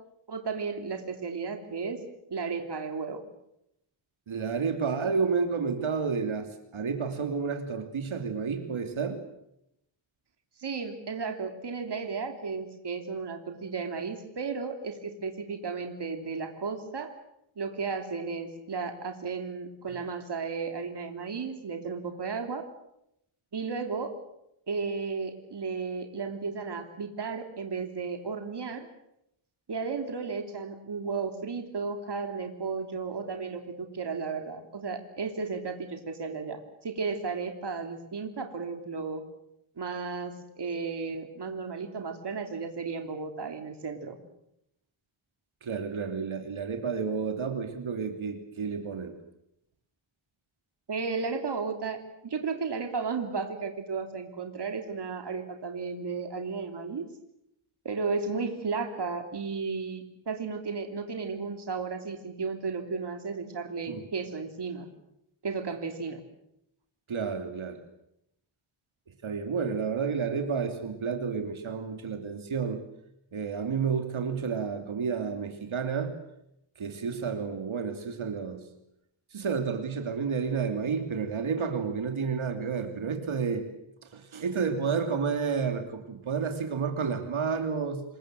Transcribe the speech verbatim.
o también la especialidad que es la arepa de huevo. La arepa, algo me han comentado de las arepas, son como unas tortillas de maíz, ¿puede ser? Sí, exacto. Tienes la idea que es que son una tortilla de maíz, pero es que específicamente de la costa lo que hacen es la hacen con la masa de harina de maíz, le echan un poco de agua y luego eh, le, la empiezan a fritar en vez de hornear y adentro le echan un huevo frito, carne, pollo o también lo que tú quieras, la verdad. O sea, este es el platillo especial de allá. Si quieres arepa distinta, por ejemplo, más, eh, más normalito, más plana, eso ya sería en Bogotá, en el centro. Claro, claro. Y la, la arepa de Bogotá, por ejemplo, ¿qué, qué- qué le ponen? Eh, la arepa Bogotá, yo creo que la arepa más básica que tú vas a encontrar es una arepa también de harina de maíz, pero es muy flaca y casi no tiene, no tiene ningún sabor así distintivo, entonces lo que uno hace es echarle Mm, queso encima, queso campesino. claro, claro. Está bien. Bueno, la verdad que la arepa es un plato que me llama mucho la atención. Eh, a mí me gusta mucho la comida mexicana, que se usa como, bueno, se usan los, se usa la tortilla también de harina de maíz, pero la arepa como que no tiene nada que ver. Pero esto de, esto de poder comer, co- poder así comer con las manos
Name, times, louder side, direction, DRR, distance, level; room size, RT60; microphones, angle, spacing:
voice 1, 0.3-2.0 2.3-3.2 10.6-17.1 17.6-22.6 23.5-24.1 24.7-28.9 29.7-39.2 39.8-44.2 50.9-52.0 52.2-57.1 57.8-64.9 65.4-66.2, right 4 dB, 55° right, 5 dB, 3.2 m, -34 dB
voice 2, 4.3-9.2 45.6-49.1 63.9-64.0 67.1-67.8 69.2-72.8 73.3-76.1 76.8-78.6 79.3-83.7 84.0-88.0, right 5 dB, 70° right, 5 dB, 3.1 m, -30 dB
27.0 x 22.5 x 7.7 m, 0.80 s
wide cardioid pair, 125°, 49 cm